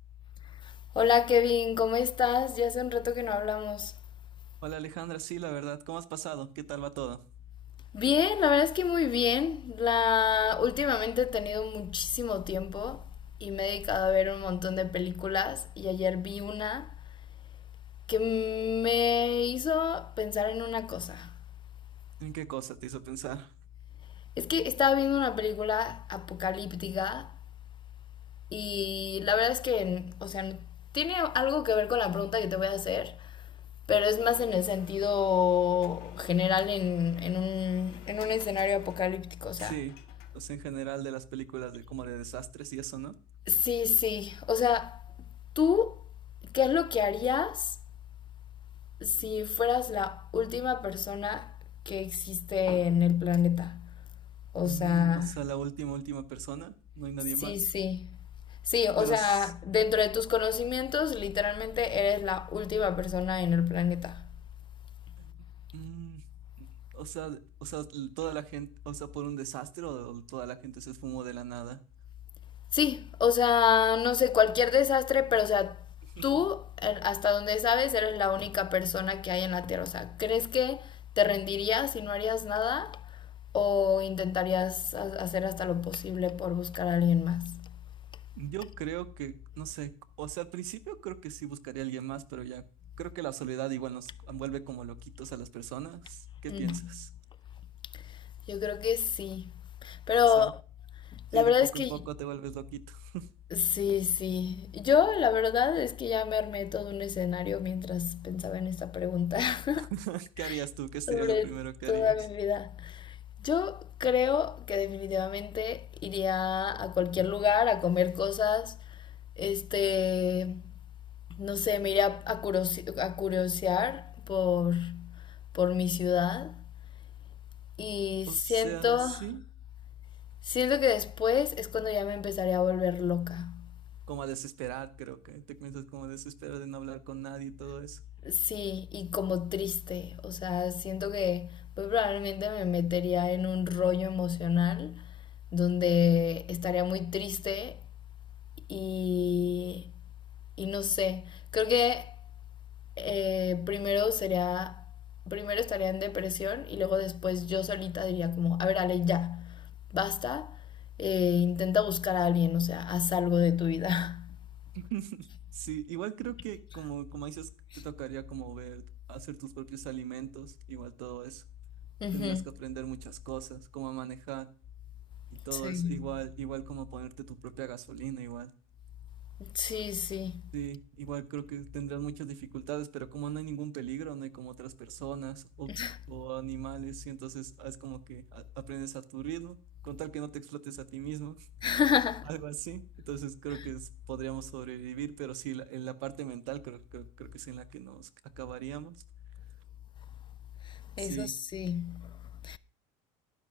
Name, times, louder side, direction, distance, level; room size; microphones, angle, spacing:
voice 1, 0.5-3.9 7.9-13.1 13.4-16.9 18.1-21.3 24.4-27.3 28.5-30.7 30.9-33.4 33.9-39.7 43.5-45.0 45.6-46.0 46.5-47.7 49.0-51.5 51.9-53.9 54.5-55.4 57.4-58.2 58.7-64.3 72.7-75.8 76.2-83.2 83.5-87.7 96.5-96.9 97.9-98.2 98.5-99.5 99.8-100.6 101.1-102.0 103.5-109.9 110.4-110.6 111.1-111.5 111.9-113.2 113.4-119.1 119.4-120.6 121.3-125.3 125.5-126.6 127.8-129.2 130.4-133.7 138.2-145.1 145.5-147.8 148.7-149.9 150.6-152.2 153.0-154.8 155.3-159.7 159.9-160.6 161.0-164.4 172.0-172.4 175.5-176.1 179.4-180.4 185.7-186.0 191.6-192.3 200.6-202.2 202.4-202.6, left 8 dB, 30° left, 0.5 m, -28 dB
voice 2, 4.6-7.2 22.2-23.5 39.6-40.0 40.3-43.2 54.6-57.7 59.0-59.5 65.2-65.4 65.7-66.2 66.6-71.8 76.2-76.3 88.4-92.7 93.0-97.1 100.3-100.5 101.3-103.3 109.7-112.1 128.3-129.4 134.1-138.0 164.7-165.3 165.5-167.5 167.7-168.8 169.1-171.4 172.1-174.5 175.3-178.5 180.5-185.7 186.1-189.6 189.8-191.5 192.2-198.1 198.4-199.0 201.0-201.3, right 12 dB, 85° right, 0.8 m, -38 dB
Domestic sounds home sounds, 34.1-40.6, left 13 dB, 65° left, 1.4 m, -53 dB
12.0 x 5.8 x 6.1 m
supercardioid pair, 105°, 17 cm